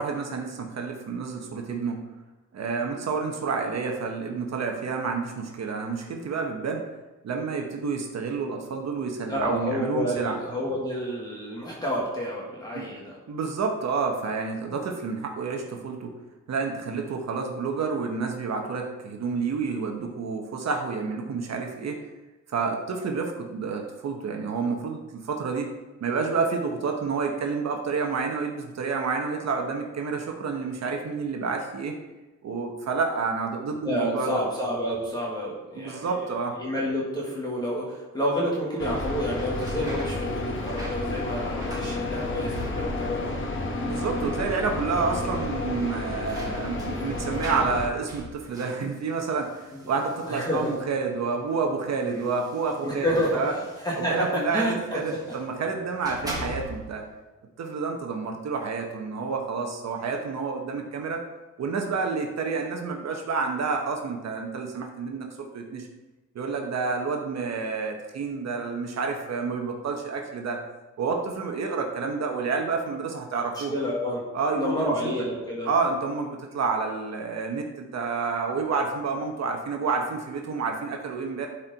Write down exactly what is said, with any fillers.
واحد مثلا لسه مخلف منزل صورة ابنه آه متصورين صورة عائلية فالابن طالع فيها، ما عنديش مشكلة. أنا مشكلتي بقى بتبان لما يبتدوا يستغلوا الأطفال دول ويسلعوهم ويعملوهم سلعة. هو ده المحتوى بتاعه العيل ده بالظبط. اه فيعني ده طفل من حقه يعيش طفولته، لا انت خليته خلاص بلوجر والناس بيبعتوا لك هدوم ليه ويودوكوا فسح ويعملوكوا مش عارف ايه، فالطفل بيفقد طفولته. يعني هو المفروض الفترة دي ما يبقاش بقى فيه ضغوطات ان هو يتكلم بقى بطريقة معينة ويلبس بطريقة معينة ويطلع قدام الكاميرا شكرا اللي مش عارف مين اللي بعت لي ايه و... فلا انا ضد لا الموضوع ده صعب صعب أوي صعب أوي بالظبط. يعني اه يملوا الطفل، ولو لو غلط ممكن يعاقبوه. يعني انت ازاي ما مش زي ما مش بالظبط. وتلاقي العيلة كلها اصلا آه، متسمية على اسم الطفل ده. يعني في مثلا واحدة بتطلع اسمها ام خالد وابوه ابو خالد واخوه اخو خالد، فالعيلة كلها عرفت خالد. طب ما خالد ده ما عارفين حياته، انت الطفل ده انت دمرت له حياته، ان هو خلاص هو حياته ان هو قدام الكاميرا، والناس بقى اللي يتريق، الناس ما بيبقاش بقى عندها خلاص انت انت اللي سمحت ان ابنك صورته يتنشر، يقول لك ده الواد م- تخين، ده مش عارف ما بيبطلش اكل، ده وهو الطفل يقرا الكلام ده، والعيال بقى في المدرسه هتعرفوه. مشكلة اه اه يقولوا له دمروا مش انت عيل كده. اه انت امك بتطلع على النت انت، ويبقوا عارفين بقى مامته، عارفين ابوه، عارفين في بيتهم، عارفين اكلوا ايه امبارح.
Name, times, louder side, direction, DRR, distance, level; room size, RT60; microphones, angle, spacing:
voice 1, 0.0-2.0 2.5-6.8 7.2-10.4 12.7-12.9 13.3-16.1 16.5-22.0 22.5-25.7 26.0-32.0 32.4-34.4 35.8-36.5 43.8-53.5 54.0-57.0 57.6-61.2 61.6-65.9 66.3-70.6 71.0-73.7 74.3-74.9 75.6-81.5, right 4 dB, 55° right, 2 dB, 1.1 m, -29 dB
voice 2, 9.3-13.2 33.8-36.2 36.6-43.4 49.7-49.9 50.3-50.7 52.0-52.3 52.8-55.4 73.7-74.3 74.5-75.7, equal, 15° left, -5 dB, 1.6 m, -29 dB
sound 1, 38.8-47.9, left 2 dB, 40° left, 1.1 m, -31 dB
sound 2, 38.9-43.3 43.5-44.2 44.5-44.6 45.7-51.1 52.0-55.5 55.9-57.1, right 1 dB, 10° right, 1.6 m, -42 dB
11.5 x 4.6 x 4.0 m, 1.1 s
wide cardioid pair, 160°, 31 cm